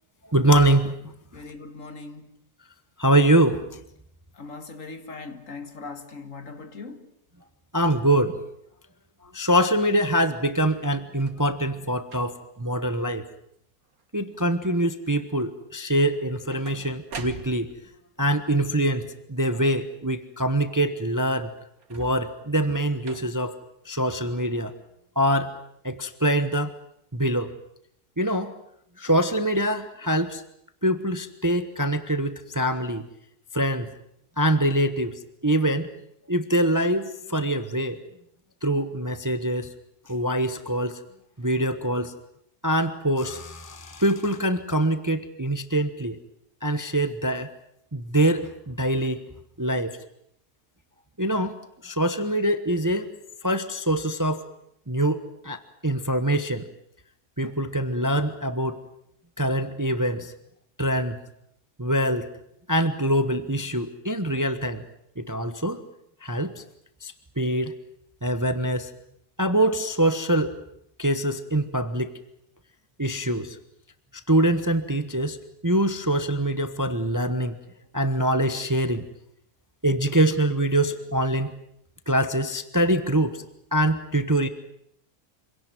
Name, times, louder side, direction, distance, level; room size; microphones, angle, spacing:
voice 1, 0.3-1.1 3.0-3.8 7.7-8.4 9.3-13.2 14.1-17.7 18.2-21.5 21.9-23.6 23.8-24.7 25.1-25.5 25.8-26.7 27.1-27.5 28.2-28.5 29.0-30.4 30.8-33.0 33.5-33.9 34.4-35.9 36.3-38.0 38.6-39.7 40.1-41.0 41.4-42.1 42.6-46.2 46.6-47.5 47.9-49.2 49.6-50.0 51.2-51.5 51.8-53.1 53.4-54.4 54.9-56.6 57.4-58.8 59.4-60.3 60.8-61.2 61.8-62.3 62.7-64.8 65.2-65.8 66.2-66.6 67.0-67.7 68.2-68.9 69.4-70.5 71.0-72.1 73.0-73.6 74.3-75.4 75.6-77.6 77.9-79.0 79.8-81.6 82.1-83.4 83.7-84.5, right 1 dB, 15° right, 1.0 m, -24 dB
voice 2, 1.3-2.3 4.3-7.1, left 3 dB, 55° left, 2.2 m, -40 dB
sound 1, 11.1-11.5 12.0-12.6 13.2-13.6 13.8-14.4 16.1-17.9 21.8-22.4 23.0-23.6 24.4-24.5, right 4 dB, 65° right, 2.2 m, -44 dB
26.0 x 17.5 x 9.2 m
omnidirectional pair, 1.7 m